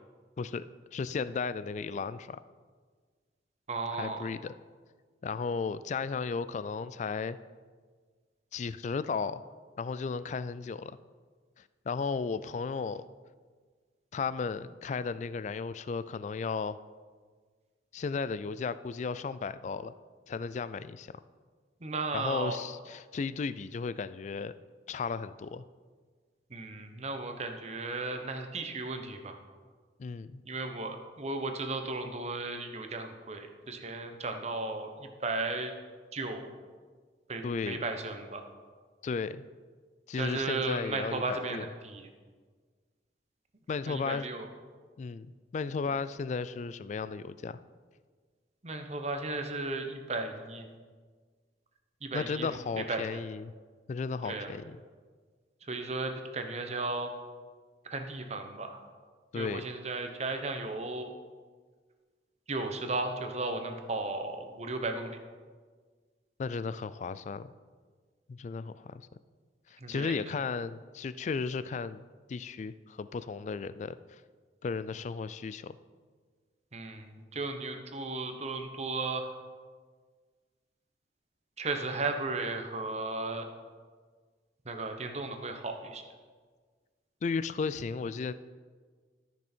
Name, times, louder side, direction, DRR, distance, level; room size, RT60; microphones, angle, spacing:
voice 1, 0.9-2.4 4.0-4.5 5.2-7.4 8.5-9.4 9.8-11.0 11.9-13.1 14.1-16.8 17.9-19.9 20.3-21.2 22.1-24.5 24.9-25.6 30.0-30.4 37.4-37.8 39.0-39.5 40.1-41.7 43.7-44.3 45.0-47.6 52.1-53.5 53.9-54.8 59.3-59.7 66.4-67.5 68.3-69.1 69.7-72.0 72.3-74.2 74.6-75.8 87.2-88.3, left 5 dB, 40° left, 15 dB, 0.3 m, -34 dB
voice 2, 3.7-4.3 21.8-22.6 26.5-29.4 30.4-35.7 36.1-36.5 37.3-38.5 40.2-42.1 43.9-44.5 48.6-50.7 52.0-52.5 52.9-53.0 54.2-54.5 55.6-57.1 57.9-58.8 59.3-61.1 62.5-65.2 69.8-70.2 76.7-79.4 81.6-83.5 84.6-86.0, right 3 dB, 35° right, 5 dB, 0.9 m, -35 dB
13.5 x 6.2 x 4.4 m, 1.6 s
head